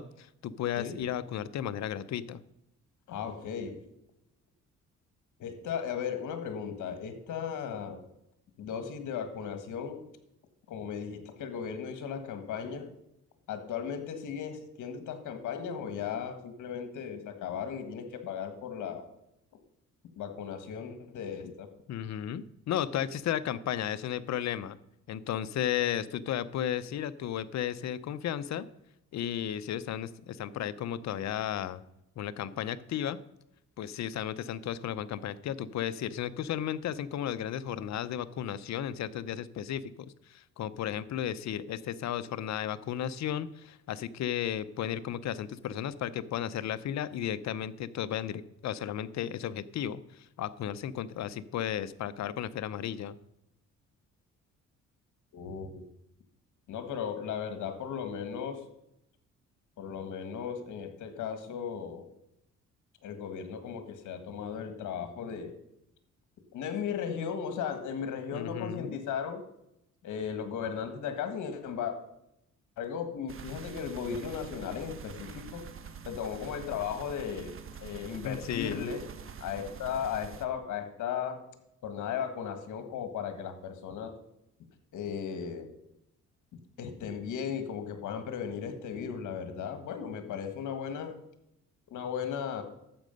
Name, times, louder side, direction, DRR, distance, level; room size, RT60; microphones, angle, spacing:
voice 1, 0.0-2.4 18.2-18.3 21.4-21.5 21.9-24.8 25.1-28.6 29.1-31.8 32.2-33.2 33.8-39.8 40.3-53.2 68.3-69.0 78.2-78.9, left 10 dB, 65° left, 14 dB, 0.7 m, -34 dB
voice 2, 3.1-3.8 5.4-8.0 8.6-10.0 10.7-12.9 13.5-19.1 20.1-21.7 55.3-55.8 56.7-58.6 59.8-62.1 63.0-65.6 66.5-69.4 70.0-72.0 72.8-75.6 76.0-77.5 77.8-79.0 79.4-81.4 81.8-84.1 84.9-85.7 86.8-91.1 91.9-92.6, left 7 dB, 80° left, 8 dB, 1.7 m, -36 dB
sound 1, 73.3-80.4, right 6 dB, 45° right, 1.1 m, -45 dB
11.5 x 7.7 x 5.3 m, 0.83 s
cardioid pair, 90°, 30 cm